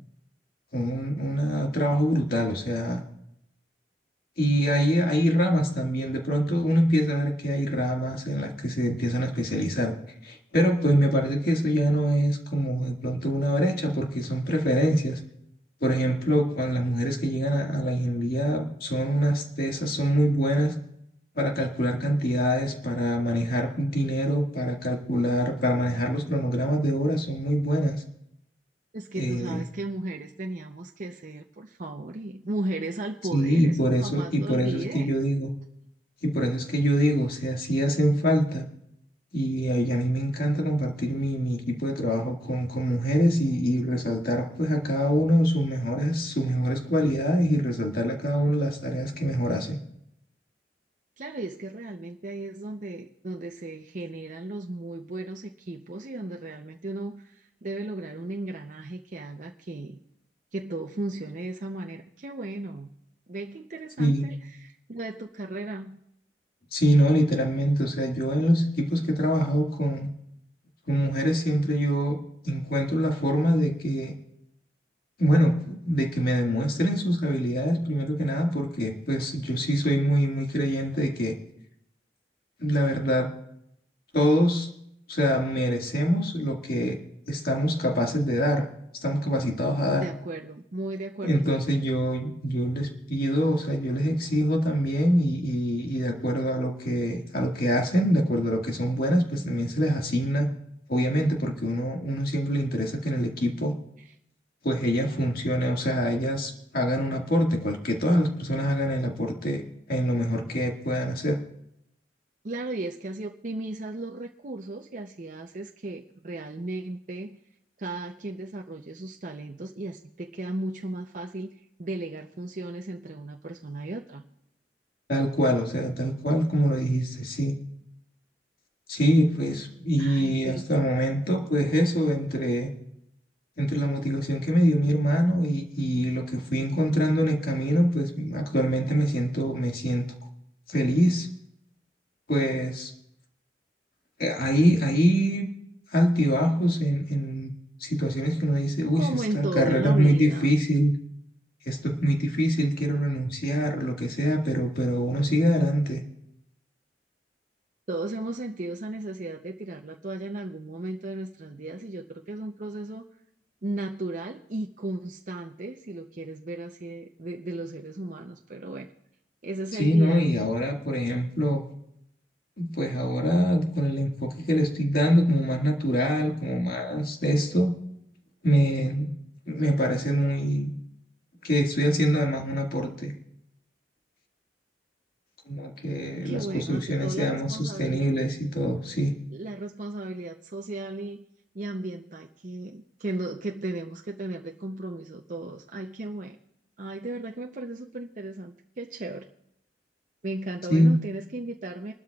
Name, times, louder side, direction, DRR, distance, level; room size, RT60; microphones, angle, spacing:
voice 1, 0.7-3.0 4.4-10.0 10.2-15.2 15.8-20.7 21.4-28.0 29.2-29.6 33.3-35.5 36.2-38.7 39.3-49.8 64.0-64.2 66.7-70.1 70.9-72.2 72.4-74.1 75.2-81.4 82.6-83.3 84.1-84.7 85.1-87.0 87.3-88.7 89.0-90.1 91.2-100.5 100.9-103.8 104.6-109.6 109.9-111.4 125.1-127.5 128.9-132.7 133.6-140.1 140.7-141.3 142.3-142.9 144.2-145.5 145.9-147.5 147.8-149.1 149.3-150.9 151.7-156.0 169.8-171.6 172.6-177.7 178.4-179.1 179.5-180.7 181.4-183.1 185.5-189.2 200.7-201.0, equal, 55° left, 1 dB, 1.8 m, -25 dB
voice 2, 28.9-35.1 51.2-60.0 60.5-62.9 63.3-66.0 89.9-91.9 104.0-104.1 112.4-117.4 117.8-124.2 130.0-130.6 148.9-150.5 157.9-163.1 163.6-168.9 169.4-170.5 186.2-188.2 189.3-191.2 191.5-196.4 196.8-199.3 200.2-201.9, right 2 dB, 45° right, 2 dB, 0.6 m, -35 dB
28.0 x 12.5 x 2.3 m, 0.77 s
head